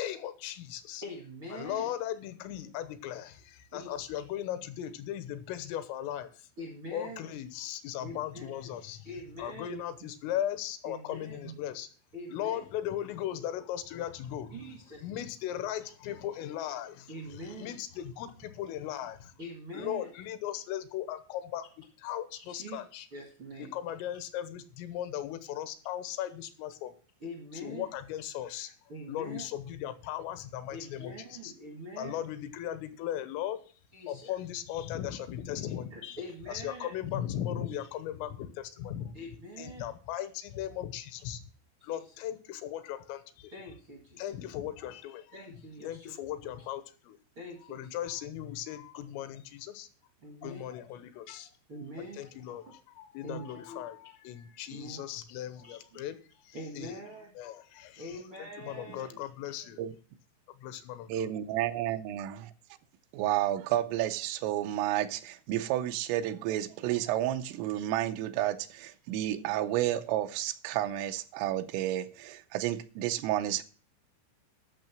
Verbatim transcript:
name of Jesus. Amen. My Lord, I decree, I declare that as we are going out today, today is the best day of our life. Amen. All grace is abound towards us. Amen. Our going out is blessed, our coming in is blessed. Amen. Lord, let the Holy Ghost direct us to where to go. Meet the right people in life. Amen. Meet the good people in life. Amen. Lord, lead us. Let's go and come back without no scratch. We come against every demon that will wait for us outside this platform. Amen. To work against us. Amen. Lord, we subdue their powers in the mighty Amen. Name of Jesus. Amen. And Lord, we decree and declare, Lord, upon this altar there shall be testimony. Amen. As we are coming back tomorrow, we are coming back with testimony. Amen. In the mighty name of Jesus. Lord, thank you for what you have done today. Thank you, Jesus. Thank you for what you are doing. Thank you, yes, thank you for what you are about to do. Thank you. We rejoice in you. We say, good morning, Jesus. Amen. Good morning, Holy Ghost. Amen. And thank you, Lord. Be thou glorified. In Jesus' name we have prayed. Amen. Amen. Amen. Thank you, man of God. God bless you. God bless you, man of God. Amen. Wow, God bless you so much. Before we share the grace, please, I want to remind you that be aware of scammers out there. I think this morning is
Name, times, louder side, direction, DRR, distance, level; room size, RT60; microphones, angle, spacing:
voice 1, 0.0-1.0 1.5-6.3 6.9-9.1 9.4-11.9 12.3-14.5 15.0-19.4 19.7-21.7 22.0-23.1 23.6-27.0 27.6-28.8 29.1-31.5 32.0-33.6 34.1-36.2 36.5-39.2 39.6-41.4 41.8-43.5 44.2-47.2 47.7-49.9 50.4-51.5 52.2-57.0 57.4-59.8 60.6-61.3, left 11 dB, 85° left, 12 dB, 3.5 m, -38 dB
voice 2, 1.0-1.9 3.7-4.0 6.6-7.3 8.0-8.8 9.0-9.7 10.8-11.6 12.1-12.6 14.5-15.3 17.1-17.7 19.4-20.1 22.3-22.8 23.1-23.7 27.2-27.9 28.9-29.4 30.7-32.2 33.9-34.3 35.9-36.9 39.1-39.9 41.8-42.0 43.5-44.2 45.3-46.1 46.6-46.7 47.3-47.8 50.2-50.7 51.7-52.2 52.6-52.7 53.2-53.8 54.7-55.2 55.6-56.0 56.5-57.3 58.0-59.2, equal, 65° right, 1 dB, 1.3 m, -44 dB
voice 3, 61.1-62.5 63.1-73.6, right 13 dB, 85° right, 10 dB, 3.3 m, -31 dB
12.0 x 6.4 x 6.0 m, 0.39 s
omnidirectional pair, 5.8 m